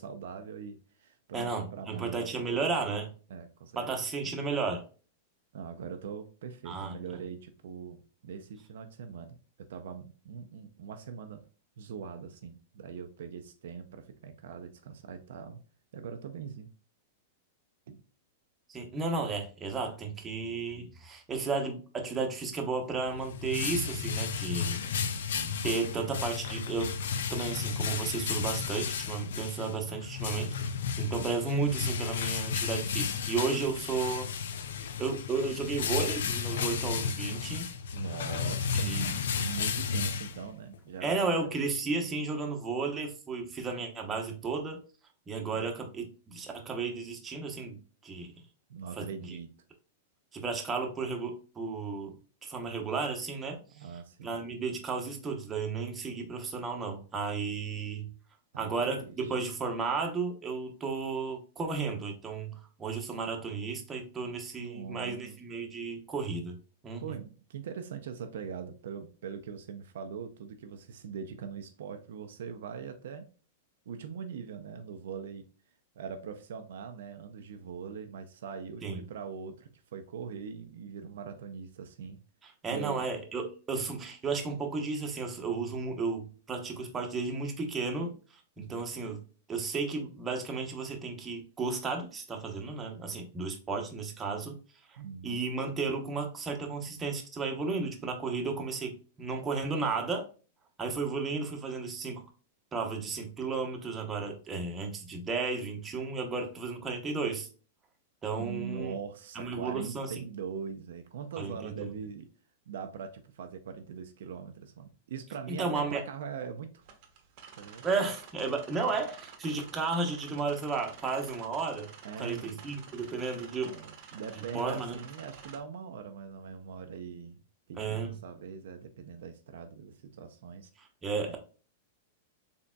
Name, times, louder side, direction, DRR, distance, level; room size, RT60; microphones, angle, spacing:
voice 1, 0.0-2.3 2.6-3.0 3.3-3.8 5.5-11.4 11.8-15.6 15.9-16.7 17.9-18.0 24.7-26.0 31.2-31.4 33.6-33.9 37.9-41.2 45.5-45.7 48.7-49.5 53.7-54.4 58.5-59.3 64.6-65.4 67.0-73.3 73.9-75.5 76.0-82.2 82.7-83.1 88.6-88.9 95.0-95.5 108.3-112.3 112.7-116.8 117.6-117.9 122.0-122.6 123.5-127.4 127.7-130.7 131.2-131.4, right 6 dB, 75° right, 7 dB, 0.5 m, -42 dB
voice 2, 1.3-3.1 3.8-4.8 6.7-7.0 18.7-24.8 25.6-26.9 27.3-30.5 31.0-34.3 35.0-37.7 38.7-39.1 41.0-44.8 45.3-48.3 49.0-49.4 50.3-52.2 52.4-53.6 54.2-58.1 58.6-66.6 66.8-67.0 78.8-79.0 82.4-88.1 88.6-89.2 89.5-94.6 94.9-100.3 100.8-102.2 102.7-107.5 108.2-108.9 109.3-110.2 111.4-111.9 115.5-116.0 117.8-121.9 122.2-123.8 124.5-125.0 127.8-128.1 131.0-131.4, right 4 dB, 20° right, 2 dB, 0.9 m, -33 dB
sound 1, 22.9-40.8, left 6 dB, 75° left, 0.4 m, -33 dB
sound 2, 116.8-125.6, right 7 dB, 50° right, 0.8 m, -50 dB
4.0 x 3.4 x 2.3 m, 0.37 s
hypercardioid pair, 125°, 0 cm